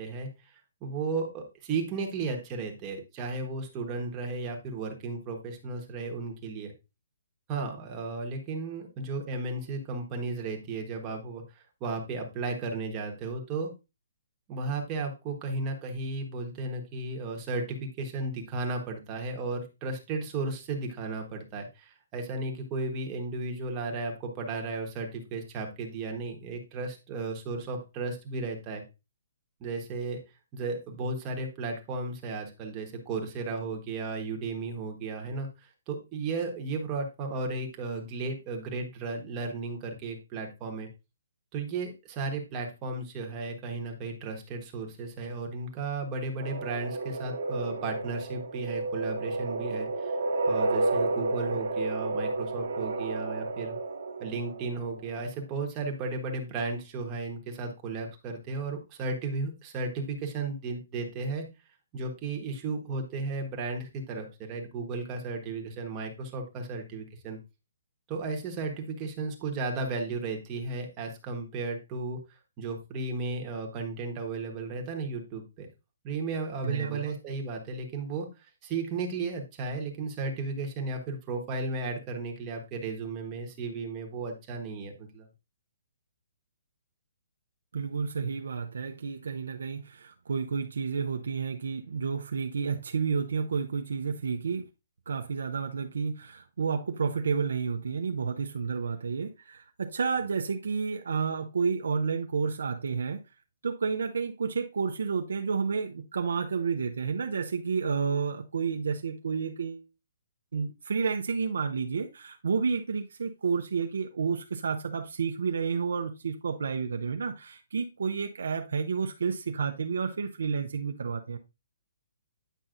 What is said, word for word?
हैं, वो अ, सीखने के लिए अच्छे रहते हैं, चाहे वो स्टूडेंट रहे या फिर वर्किंग प्रोफेशनल्स रहे उनके लिए। हाँ, अ, लेकिन जो एमएनसी कंपनीज़ रहती है जब आप व वहाँ पे अप्लाई करने जाते हो तो वहाँ पे आपको कहीं न कहीं बोलते हैं ना कि अ, सर्टिफ़िकेशन दिखाना पड़ता है और ट्रस्टेड सोर्स से दिखाना पड़ता है। ऐसा नहीं कि कोई भी इंडिविजुअल आ रहा है, आपको पढ़ा रहा है और सर्टिफ़िकेट छाप के दिया, नहीं, एक trust a, source of trust भी रहता है। जैसे ज बहुत सारे प्लेटफ़ॉर्म्स हैं आजकल, जैसे कोर्सेरा हो गया, यूडेमी हो गया, है ना? तो ये ये प्लेटफ़ॉर्म और एक अ, ग्लेट ग्रेट र लर्निंग करके एक प्लेटफ़ॉर्म है। तो ये सारे प्लेटफ़ॉर्म्स जो है कहीं न कहीं ट्रस्टेड सोर्सेस है और इनका बड़े-बड़े ब्रांड्स के साथ अ, पार्टनरशिप भी है, कोलैबोरेशन भी है। अ, जैसे गूगल हो गया, माइक्रोसॉफ्ट हो गया या फिर लिंक्डइन हो गया, ऐसे बहुत सारे बड़े-बड़े ब्रांड्स जो हैं इनके साथ कोलैब्स करते हैं और सर्टिफि सर्टिफ़िकेशन दे देते हैं, जो कि इश्यू होते हैं ब्रांड्स की तरफ से, राइट? गूगल का सर्टिफ़िकेशन, माइक्रोसॉफ्ट का सर्टिफ़िकेशन। तो ऐसे सर्टिफ़िकेशंस को ज़्यादा वैल्यू रहती है एज़ कम्पेयर टू जो फ्री में अ, कंटेंट अवेलेबल रहता है ना यूट्यूब पे। फ्री में अ, जी, अवेलेबल है, बिल्कुल। सही बात है, लेकिन वो सीखने के लिए अच्छा है, लेकिन सर्टिफ़िकेशन या फिर प्रोफ़ाइल में ऐड करने के लिए आपके रिज़्यूमे में, सीवी में वो अच्छा नहीं है मतलब। बिल्कुल सही बात है कि कहीं न कहीं कोई-कोई चीज़ें होती हैं कि जो फ्री की अच्छी भी होती हैं, कोई-कोई चीज़ें फ्री की काफ़ी ज़्यादा मतलब कि वो आपको प्रॉफ़िटेबल नहीं होती हैं। नहीं, बहुत ही सुंदर बात है ये। अच्छा, जैसे कि अ, कोई ऑनलाइन कोर्स आते हैं, तो कहीं न कहीं कुछ एक कोर्सेज़ होते हैं जो हमें कमा कर भी देते हैं, है ना? जैसे कि अ, कोई जैसे कोई एक उम, फ्रीलांसिंग ही मान लीजिए, वो भी एक तरीके से कोर्स ही है कि वो उसके साथ-साथ आप सीख भी रहे हो और उस चीज़ को अप्लाई भी कर रहे हो, है ना? कि कोई एक ऐप है कि वो स्किल्स सिखाते भी हैं और फिर फ्रीलांसिंग भी करवाते हैं।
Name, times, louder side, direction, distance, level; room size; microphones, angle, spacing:
voice 1, 0.0-6.7 7.5-13.7 14.5-28.8 29.6-30.2 30.5-40.9 41.5-50.2 50.5-53.8 54.2-61.4 61.9-67.4 68.1-72.2 72.6-75.7 76.0-85.3, right 3 dB, 15° right, 1.1 m, -34 dB
sound 1, 46.4-55.0, right 2 dB, 55° right, 1.1 m, -31 dB
voice 2, 76.6-77.1 87.7-94.6 95.1-103.2 103.6-109.9 110.5-121.4, right 5 dB, 80° right, 0.6 m, -30 dB
9.1 x 5.5 x 2.5 m
hypercardioid pair, 175°, 0 cm